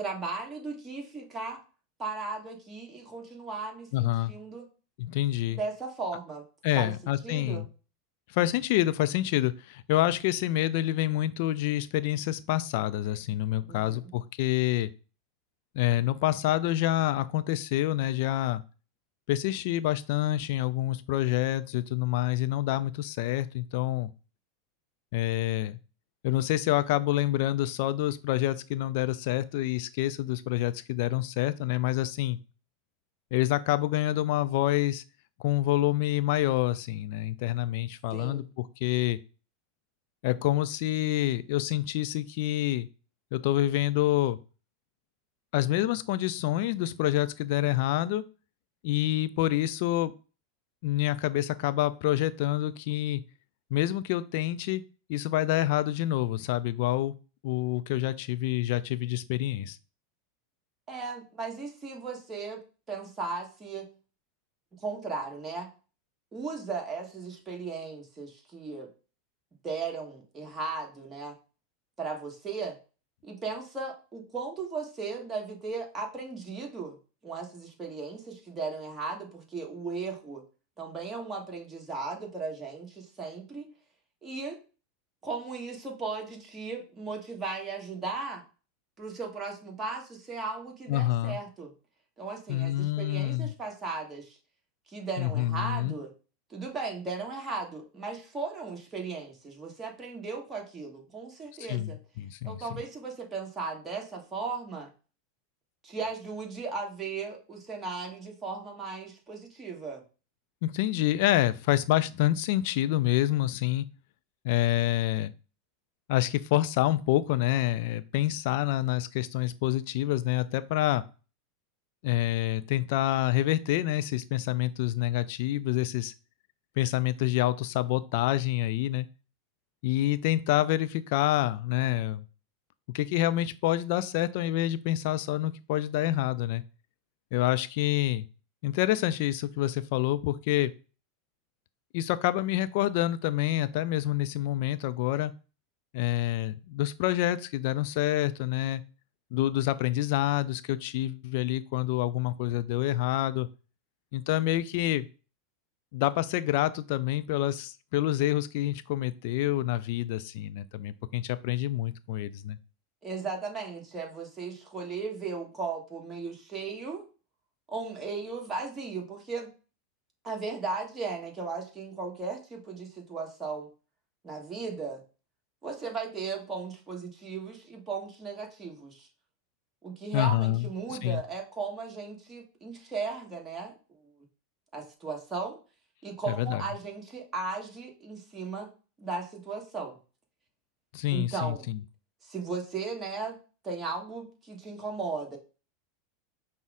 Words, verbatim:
trabalho do que ficar parado aqui e continuar me Aham, sentindo entendi. dessa forma. É, Faz assim, sentido? faz sentido, faz sentido. Eu acho que esse medo ele vem muito de experiências passadas, assim, no meu caso, Uhum. porque, eh, no passado já aconteceu, né, já persisti bastante em alguns projetos e tudo mais e não dá muito certo, então, eh, eu não sei se eu acabo lembrando só dos projetos que não deram certo e esqueço dos projetos que deram certo, né, mas assim, eles acabam ganhando uma voz com um volume maior, assim, né, internamente falando, Sim. porque é como se eu sentisse que eu estou vivendo as mesmas condições dos projetos que deram errado, e por isso minha cabeça acaba projetando que mesmo que eu tente, isso vai dar errado de novo, sabe, igual o que eu já tive já tive de experiência. É, mas e se você pensasse o contrário, né? Usa essas experiências que deram errado, né, para você e pensa o quanto você deve ter aprendido com essas experiências que deram errado, porque o erro também é um aprendizado pra gente sempre, e como isso pode te motivar e ajudar para o seu próximo passo ser algo que der Aham. certo. Então, assim, as experiências Hum. passadas que deram Uhum. errado, tudo bem, deram errado, mas foram experiências, você aprendeu com aquilo, com Sim, certeza. sim, Então, sim. talvez se você pensar dessa forma, te ajude a ver o cenário de forma mais positiva. Entendi. É, faz bastante sentido mesmo, assim, eh, acho que forçar um pouco, né, pensar na nas questões positivas, né, até pra, eh, tentar reverter, né, esses pensamentos negativos, esses pensamentos de autossabotagem aí, né, e tentar verificar, né, o que que realmente pode dar certo ao invés de pensar só no que pode dar errado, né. Eu acho que interessante isso que você falou, porque isso acaba me recordando também, até mesmo nesse momento agora, eh, dos projetos que deram certo, né, do dos aprendizados que eu tive ali quando alguma coisa deu errado. Então é meio que dá para ser grato também pelas pelos erros que a gente cometeu na vida, assim, né, também, porque a gente aprende muito com eles, né. Exatamente, é você escolher ver o copo meio cheio ou meio vazio, porque a verdade é, né, que eu acho que em qualquer tipo de situação na vida, você vai ter pontos positivos e pontos negativos. O que realmente Aham, sim. muda é como a gente enxerga, né, o a situação e É como a verdade. gente age em cima da situação. Sim, sim, Então, sim. se você, né, tem algo que te incomoda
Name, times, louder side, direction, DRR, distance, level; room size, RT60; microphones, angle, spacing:
voice 1, 0.0-1.6 2.0-4.7 5.5-6.4 6.7-7.7 13.7-14.1 38.1-38.5 60.9-62.6 62.9-63.9 64.7-65.7 66.3-68.9 69.6-71.4 72.0-72.8 73.2-77.0 77.2-80.4 80.8-83.7 84.2-84.6 85.2-88.4 89.0-91.7 92.2-94.4 94.9-96.1 96.5-102.0 102.4-104.9 105.8-110.0 163.0-167.1 167.7-169.5 170.2-173.7 174.2-175.0 175.6-179.1 179.8-184.1 184.7-185.6 186.0-188.7 189.0-190.0 191.1-191.7 192.2-193.4 193.6-195.4, right 4 dB, 25° right, 0 dB, 1.4 m, -36 dB
voice 2, 3.9-4.3 5.0-5.6 6.6-7.7 8.3-14.9 15.7-18.6 19.3-24.1 25.1-25.8 26.2-32.4 33.3-35.0 35.4-39.2 40.2-42.9 43.3-44.4 45.5-48.2 48.8-50.1 50.8-53.2 53.7-54.8 55.1-57.1 57.4-59.8 90.9-91.4 92.5-93.5 95.2-95.9 101.7-102.8 110.6-113.9 114.4-115.3 116.1-121.0 122.0-126.1 126.8-129.1 129.8-132.3 132.9-136.6 137.3-138.3 138.6-140.7 141.9-145.3 145.9-148.8 149.3-153.5 154.1-155.1 155.9-162.6 180.1-181.2 186.3-186.6 190.9-191.8, left 14 dB, 65° left, 13 dB, 0.3 m, -27 dB
5.4 x 2.1 x 3.6 m, 0.34 s
hypercardioid pair, 100°, 0 cm